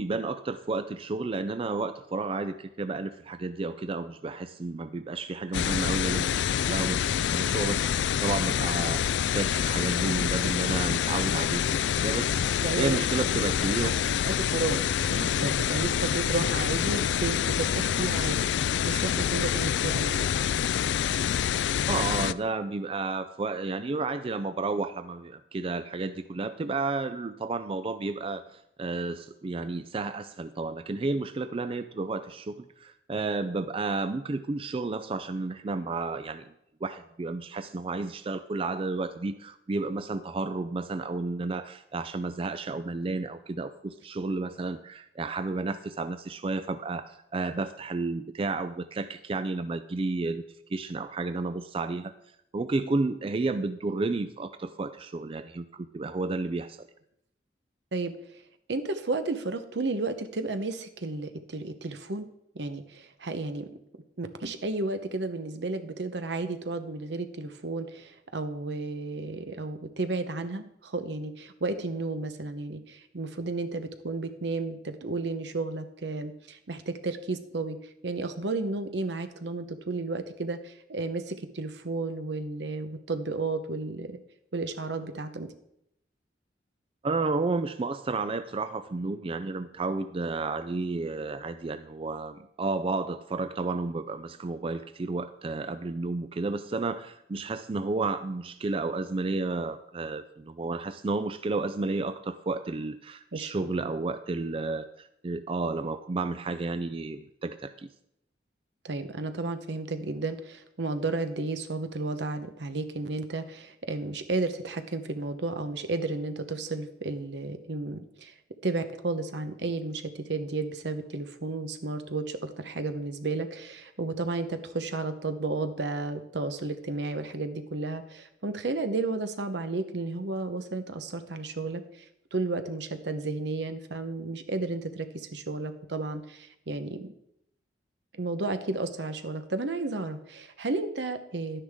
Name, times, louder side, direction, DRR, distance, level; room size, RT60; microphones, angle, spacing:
voice 1, 0.0-14.0 21.9-36.5 36.8-50.4 50.7-52.1 52.5-56.9 87.0-107.9, right 3 dB, 30° right, 11 dB, 0.4 m, -32 dB
sound 1, 5.5-22.3, left 9 dB, 90° left, 0.3 m, -27 dB
voice 2, 12.5-13.0 13.8-13.9 14.2-14.8 15.1-20.2 57.9-58.2 58.7-62.3 62.5-63.7 64.2-77.8 78.0-84.2 84.5-85.5 103.3-103.7 108.8-118.3 118.6-132.1 132.3-137.1 138.1-141.6, right 3 dB, 80° right, 8 dB, 0.9 m, -33 dB
11.5 x 10.0 x 3.6 m, 0.79 s
head